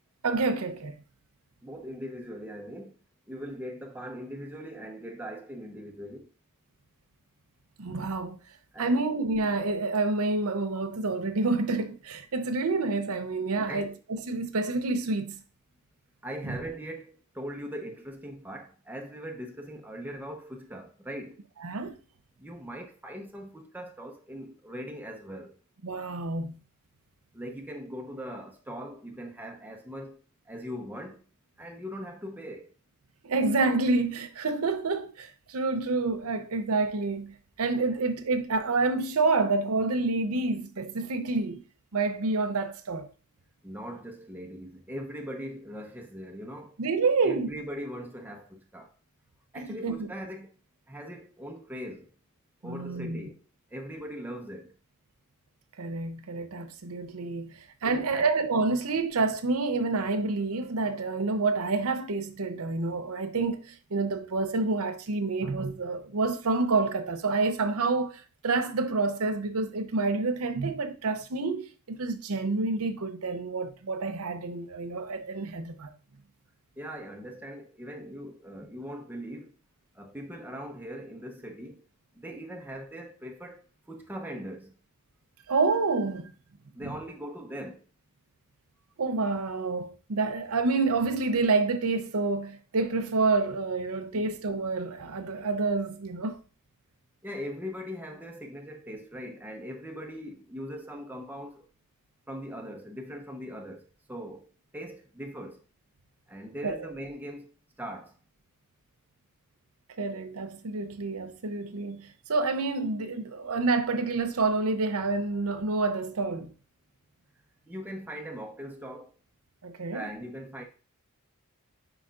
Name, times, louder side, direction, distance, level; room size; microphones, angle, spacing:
voice 1, 0.2-1.0 7.8-8.4 8.8-15.4 16.4-16.6 21.6-22.0 25.8-26.5 33.2-41.6 41.9-43.1 46.8-47.5 49.5-50.1 52.6-53.2 55.8-75.9 85.5-86.3 86.8-86.9 89.0-96.4 106.6-106.9 110.0-116.5 119.6-120.1, right 3 dB, 75° right, 0.7 m, -28 dB
voice 2, 1.6-3.0 3.3-6.3 8.7-9.0 13.7-13.9 16.2-21.4 22.4-25.5 27.3-31.2 31.6-32.7 37.9-38.0 43.6-46.8 47.2-48.9 49.5-50.5 50.9-52.1 52.6-53.4 53.7-54.7 57.8-58.3 76.8-79.5 79.9-81.8 82.1-84.8 86.7-87.8 94.1-94.3 97.2-101.7 102.3-104.5 104.7-105.6 106.3-107.5 107.8-108.1 117.7-119.1 119.9-120.6, equal, 10° right, 0.9 m, -40 dB
9.6 x 4.9 x 2.5 m
head